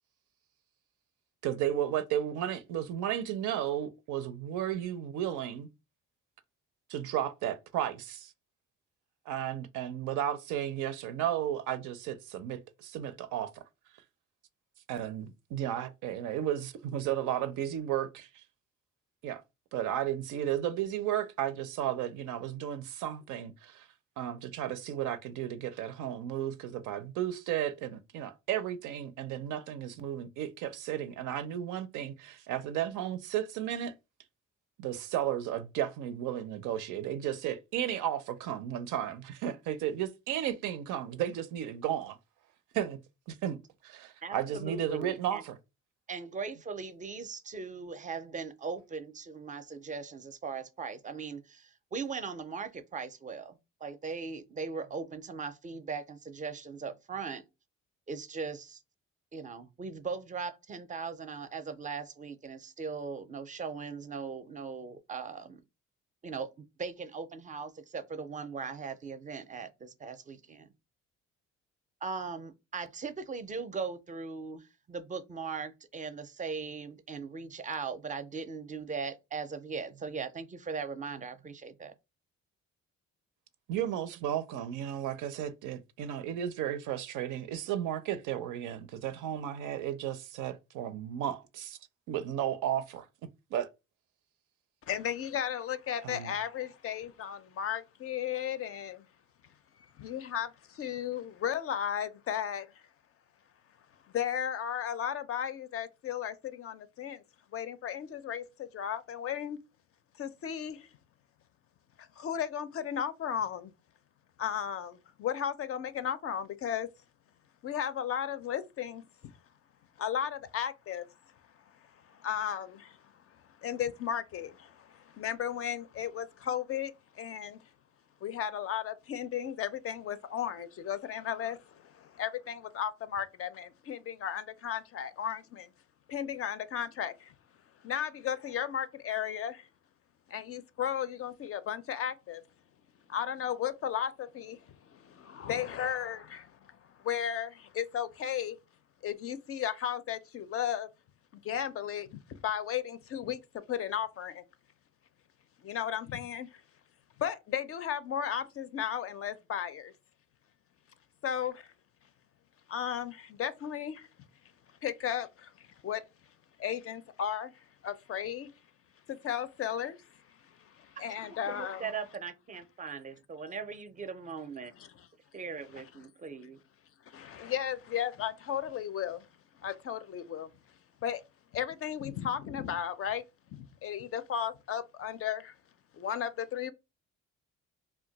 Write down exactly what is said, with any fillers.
'Cause they were what they wanted was wanting to know was, were you willing to drop that price? And and without saying yes or no, I just said, "Submit submit the offer." And, yeah, I and it was was a lot of busy work. Yeah, but I didn't see it as a busy work, I just saw that, you know, I was doing something, um, to try to see what I could do to get that home moved. Because if I boost it and, you know, everything, and then nothing is moving, it kept sitting, and I knew one thing, after that home sits a minute, the sellers are definitely willing to negotiate. They just said, "Any offer come," one time. They said, "Just anything comes," they just need it gone. I just needed a Absolutely. written And, offer. and gratefully, these two have been open to my suggestions as far as price. I mean, we went on the market price well. Like they they were open to my feedback and suggestions up front. It's just, you know, we've both dropped ten thousand uh, as of last week, and it's still no showings, no no um, you know, vacant open house except for the one where I had the event at this past weekend. Um, I typically do go through the bookmarked and the saved and reach out, but I didn't do that as of yet. So yeah, thank you for that reminder. I appreciate that. You're most welcome. You know, like I said, it, you know, it is very frustrating. It's the market that we're in, because that home I had, it just sat for months with no offer. But And then you got to look at the um, average days on market, and you have to realize that there are a lot of buyers that still are sitting on the fence, waiting for interest rates to drop and waiting to see who they're going to put an offer on, um, what house they're going to make an offer on, because we have a lot of listings, a lot of actives um, in this market. Remember when it was COVID and we had a lot of pendings, everything was orange. You go to the M L S, everything was off the market. That meant pending or under contract. Orange meant pending or under contract. Now if you go to your market area and you scroll, you're going to see a bunch of actives. I don't know what philosophy they heard where it's okay if you see a house that you love, gamble it by waiting two weeks to put an offer in. You know what I'm saying? But they do have more options now and less buyers. So um, definitely pick up what agents are afraid to tell sellers. And I um, looked that up and I can't find it. So whenever you get a moment, share it with me, please. yes, yes, I totally will. I totally will. But everything we talking about, right? It either falls up under one of the three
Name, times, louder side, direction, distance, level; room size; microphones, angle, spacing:
voice 1, 1.4-5.7 6.9-8.3 9.3-13.6 14.9-18.4 19.2-19.4 19.7-23.9 24.2-33.9 34.8-42.2 42.7-43.0 43.3-43.6 43.8-45.6 83.7-91.8 92.1-93.1 93.5-93.7 96.0-96.3, right 11 dB, 85° right, 0.5 m, -34 dB
voice 2, 44.2-45.4 46.1-57.4 58.1-58.8 59.3-65.6 66.2-70.7 72.0-81.9 171.0-174.7 175.3-176.6, right 5 dB, 25° right, 0.4 m, -39 dB
voice 3, 94.9-99.1 100.0-102.8 104.1-107.2 107.5-109.6 110.2-110.9 112.0-113.7 114.4-116.9 117.6-119.1 120.0-121.1 121.5-127.7 128.2-135.7 136.1-137.3 137.8-139.7 140.3-142.4 143.1-148.6 149.0-150.9 151.3-153.4 153.7-154.4 155.6-156.6 157.2-159.9 161.2-161.7 162.7-164.1 164.8-166.0 166.6-168.5 169.1-171.9 174.8-175.1 177.1-179.3 179.6-180.5 181.0-181.2 181.5-183.2 183.5-185.5 185.9-186.7, left 9 dB, 50° left, 0.4 m, -35 dB
2.2 x 2.2 x 3.8 m
cardioid pair, 90°, 30 cm